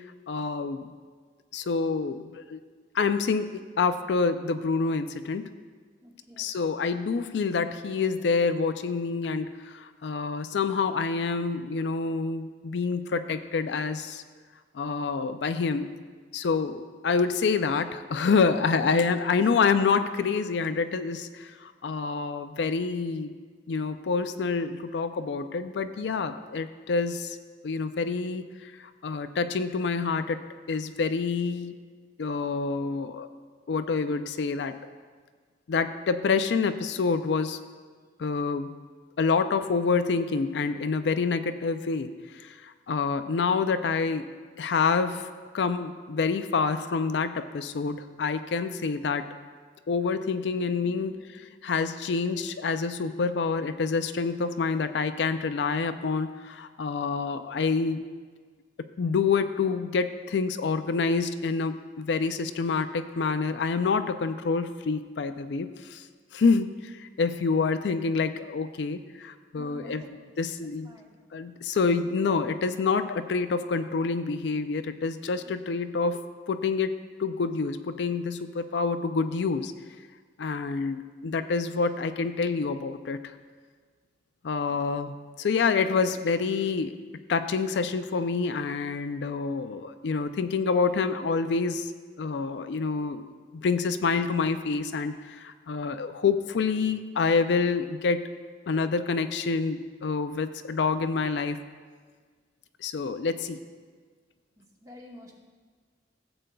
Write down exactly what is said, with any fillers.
Uh, so I'm saying after the Bruno incident. Okay. So I do feel that he is there watching me, and uh, somehow I am, you know, being protected as uh, by him. So I would say that I, I am. I know I am not crazy, and it is uh, very, you know, personal to talk about it. But yeah, it is, you know, very uh, touching to my heart. It is very uh, what I would say, that that depression episode was uh, a lot of overthinking, and in a very negative way. Uh, now that I have come very far from that episode, I can say that overthinking in me has changed as a superpower. It is a strength of mine that I can rely upon. Uh, I do it to get things organized in a very systematic manner. I am not a control freak, by the way. If you are thinking like, okay, uh, No, if this, it's fine. uh, so no, it is not a trait of controlling behavior. It is just a trait of putting it to good use, putting the superpower to good use, and that is what I can tell you about it. Uh, so yeah, it was very touching session for me, and uh, you know, thinking about him always, uh, you know, brings a smile to my face, and uh, hopefully, I will get another connection uh, with a dog in my life. So let's see. It's very emotional.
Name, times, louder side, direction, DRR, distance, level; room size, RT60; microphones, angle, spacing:
voice 1, 0.3-0.9 1.5-2.6 2.9-3.5 3.8-5.4 6.4-14.2 14.7-15.9 16.3-23.3 23.7-27.4 27.6-30.4 30.7-31.7 32.2-33.3 33.7-34.7 35.7-37.6 38.2-38.7 39.2-42.1 42.3-44.3 44.6-45.3 45.5-49.3 49.9-51.1 51.6-58.0 59.0-66.0 66.3-70.0 70.4-71.0 71.3-76.2 76.5-79.7 80.4-83.2 84.4-87.0 87.3-91.9 92.2-98.2 98.7-101.6 102.8-103.6, left 4 dB, 70° left, 9 dB, 0.4 m, -27 dB
voice 2, 6.0-6.6 21.9-22.0 38.2-38.3 50.8-51.3 69.5-70.1 70.8-71.2 75.4-75.8 85.9-86.0 104.6-105.4, equal, 20° right, 0 dB, 1.0 m, -50 dB
15.0 x 7.8 x 2.3 m, 1.6 s
head